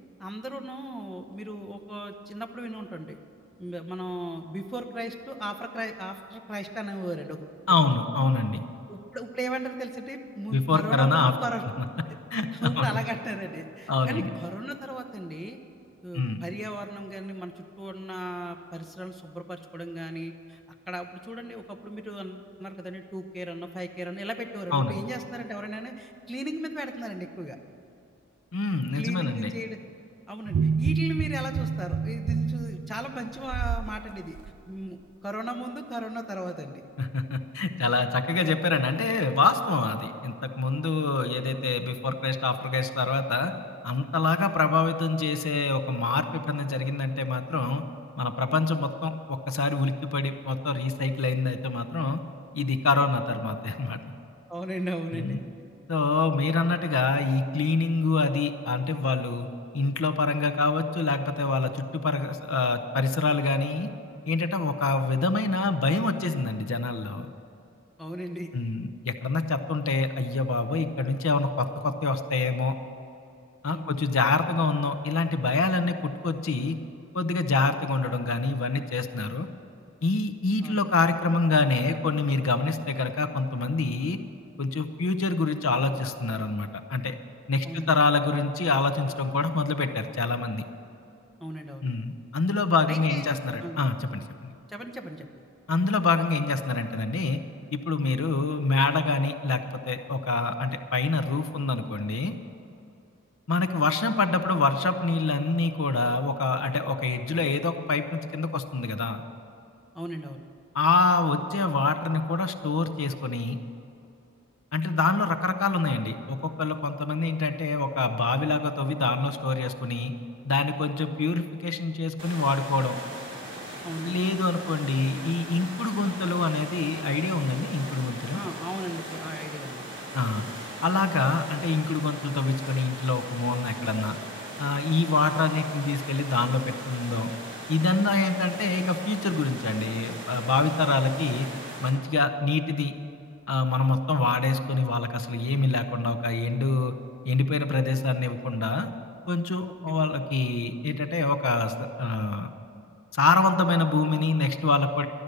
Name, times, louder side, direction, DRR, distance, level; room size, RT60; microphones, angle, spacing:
voice 1, 0.2-3.2 3.6-7.4 7.8-7.9 8.9-11.6 12.3-15.6 16.0-20.6 20.9-27.6 28.9-29.8 30.3-34.4 34.7-36.8 54.5-55.4 68.0-68.5 73.7-74.0 80.6-80.8 87.6-87.9 91.4-91.8 92.9-93.3 93.6-93.8 94.7-95.4 109.9-110.4 123.8-124.2 128.3-129.9 149.9-150.0, right 1 dB, ahead, 2 dB, 0.7 m, -36 dB
voice 2, 7.7-8.6 10.5-11.3 12.3-13.0 13.9-14.3 16.1-16.4 24.7-25.0 28.5-29.5 37.0-43.5 43.8-47.8 48.2-52.2 52.5-54.0 55.1-55.4 55.9-59.5 59.7-63.9 64.3-67.3 68.5-72.7 73.6-76.8 77.1-79.5 80.0-84.2 84.6-87.2 87.5-90.6 91.8-94.5 95.7-97.4 97.7-102.3 103.5-109.2 110.7-113.6 114.7-120.1 120.4-123.0 124.0-128.4 130.1-130.5 130.8-134.2 134.6-137.3 137.7-141.5 141.8-142.9 143.5-146.9 147.2-148.9 149.3-152.5 153.1-155.1, left 3 dB, 70° left, 10 dB, 0.7 m, -26 dB
sound 1, 30.5-33.9 34.4-34.5, right 5 dB, 80° right, 0.3 m, -28 dB
sound 2, 122.2-141.9, right 1 dB, 25° right, 2.9 m, -39 dB
12.0 x 11.0 x 6.5 m, 2.7 s
head